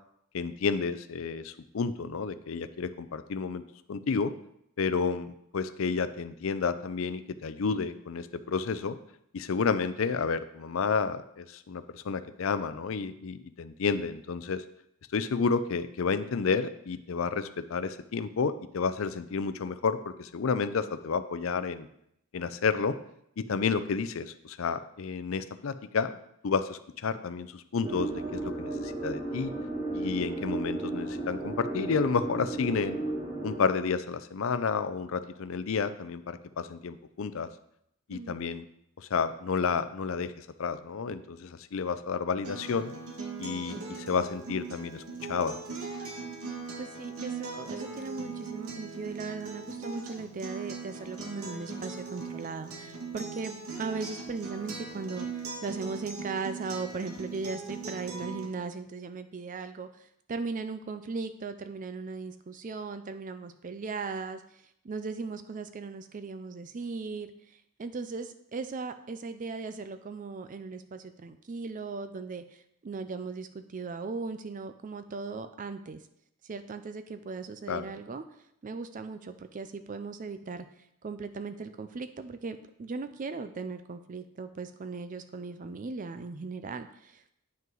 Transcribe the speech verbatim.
que entiendes, eh, su punto, ¿no? De que ella quiere compartir momentos contigo, pero, pues, que ella te entienda también y que te ayude con este proceso. Y seguramente, a ver, tu mamá es una persona que te ama, ¿no? Y y y te entiende. Entonces, estoy seguro que que va a entender y te va a respetar ese tiempo y te va a hacer sentir mucho mejor, porque seguramente hasta te va a apoyar en en hacerlo. Y también lo que dices, o sea, en esta plática tú vas a escuchar también sus puntos de qué es lo que necesita de ti y en qué momentos necesitan compartir, y a lo mejor asigne un par de días a la semana o un ratito en el día también para que pasen tiempo juntas y también, o sea, no la no la dejes atrás, ¿no? Entonces, así le vas a dar validación y y se va a sentir también escuchada. Pues sí, eso, eso tiene muchísimo sentido y la verdad me gusta mucho la idea de, de hacerlo como en un espacio controlado, porque a veces precisamente cuando lo hacemos en casa o por ejemplo yo ya estoy para irme al gimnasio, entonces ya me pide algo, termina en un conflicto, termina en una discusión, terminamos peleadas, nos decimos cosas que no nos queríamos decir. Entonces, esa, esa idea de hacerlo como en un espacio tranquilo, donde no hayamos discutido aún, sino como todo antes, ¿cierto? Antes de que pueda suceder Claro. algo, me gusta mucho porque así podemos evitar completamente el conflicto, porque yo no quiero tener conflicto pues con ellos, con mi familia en general.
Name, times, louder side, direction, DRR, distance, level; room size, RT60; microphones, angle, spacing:
voice 1, 0.3-3.6 3.9-4.3 4.8-9.0 9.3-14.6 15.1-21.9 22.3-22.9 23.4-26.2 26.4-29.5 29.9-33.0 33.4-37.5 38.1-38.7 39.0-42.9 43.4-45.0 45.3-45.6 77.7-77.9, left 5 dB, 65° left, 13 dB, 0.5 m, -31 dB
sound 1, 27.8-33.6, right 2 dB, 15° right, 1.9 m, -34 dB
Acoustic guitar, 42.4-58.5, right 4 dB, 80° right, 1.4 m, -40 dB
voice 2, 46.8-76.0 76.4-78.2 78.6-80.7 81.0-87.2, right 4 dB, 35° right, 10 dB, 0.4 m, -38 dB
9.1 x 5.5 x 3.9 m, 0.75 s
head